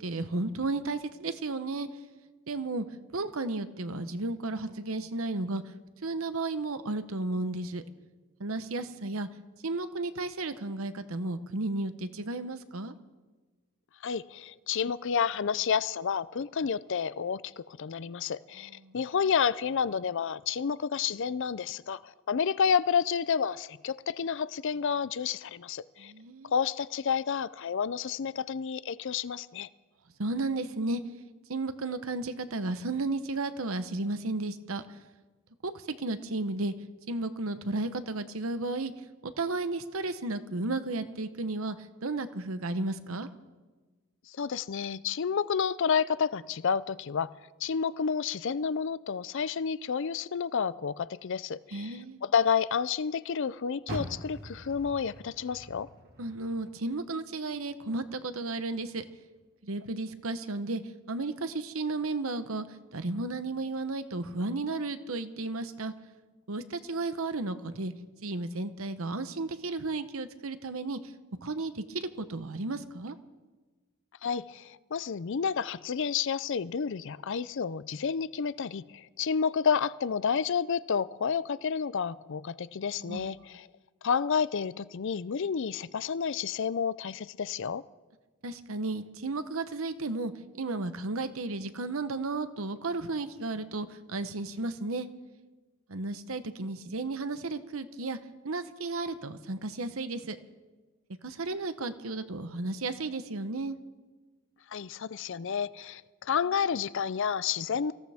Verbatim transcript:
って本当に大切ですよね。でも文化によっては自分から発言しないのが普通な場合もあると思うんです。話しやすさや沈黙に対する考え方も国によって違いますか？はい。沈黙や話しやすさは文化によって大きく異なります。日本やフィンランドでは沈黙が自然なんですが、アメリカやブラジルでは積極的な発言が重視されます。えー、こうした違いが会話の進め方に影響しますね。そうなんですね。沈黙の感じ方がそんなに違うとは知りませんでした。多国籍のチームで沈黙の捉え方が違う場合、お互いにストレスなくうまくやっていくにはどんな工夫がありますか？そうですね。沈黙の捉え方が違うときは、沈黙も自然なものと最初に共有するのが効果的です。えー、お互い安心できる雰囲気を作る工夫も役立ちますよ。あの沈黙の違いで困ったことがあるんです。グループディスカッションでアメリカ出身のメンバーが誰も何も言わないと不安になると言っていました。こうした違いがある中でチーム全体が安心できる雰囲気を作るために他にできることはありますか？はい。まず、みんなが発言しやすいルールや合図を事前に決めたり、沈黙があっても大丈夫と声をかけるのが効果的ですね。考えているときに無理にせかさない姿勢も大切ですよ。確かに沈黙が続いても今は考えている時間なんだなぁと分かる雰囲気があると安心しますね。話したい時に自然に話せる空気やうなずきがあると参加しやすいです。せかされない環境だと話しやすいですよね。はい、そうですよね。考える時間や自然な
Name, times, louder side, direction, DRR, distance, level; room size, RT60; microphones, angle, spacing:
voice 1, 0.0-1.9 2.5-2.8 3.1-5.6 6.0-7.8 8.4-9.3 9.6-12.9 18.8-19.0 26.0-26.5 30.2-31.0 31.5-35.0 35.6-36.7 37.1-38.9 39.2-41.8 42.0-43.3 51.7-52.2 56.2-59.1 59.6-60.8 61.1-62.7 62.9-65.9 66.5-67.9 68.2-71.0 71.4-73.2 83.0-83.3 88.4-90.3 90.6-95.1 95.9-98.2 98.4-100.4 101.2-103.8, right 2 dB, 65° right, 11 dB, 1.0 m, -33 dB
voice 2, 14.0-26.1 26.4-29.7 44.3-47.3 47.6-55.9 74.2-83.7 84.0-87.8 104.7-107.9, left 6 dB, 55° left, 18 dB, 0.4 m, -30 dB
Car, 53.8-57.1 57.5-58.9 59.3-59.4 60.0-60.1, right 1 dB, 45° right, 1.9 m, -43 dB
24.5 x 16.0 x 3.5 m, 1.3 s
head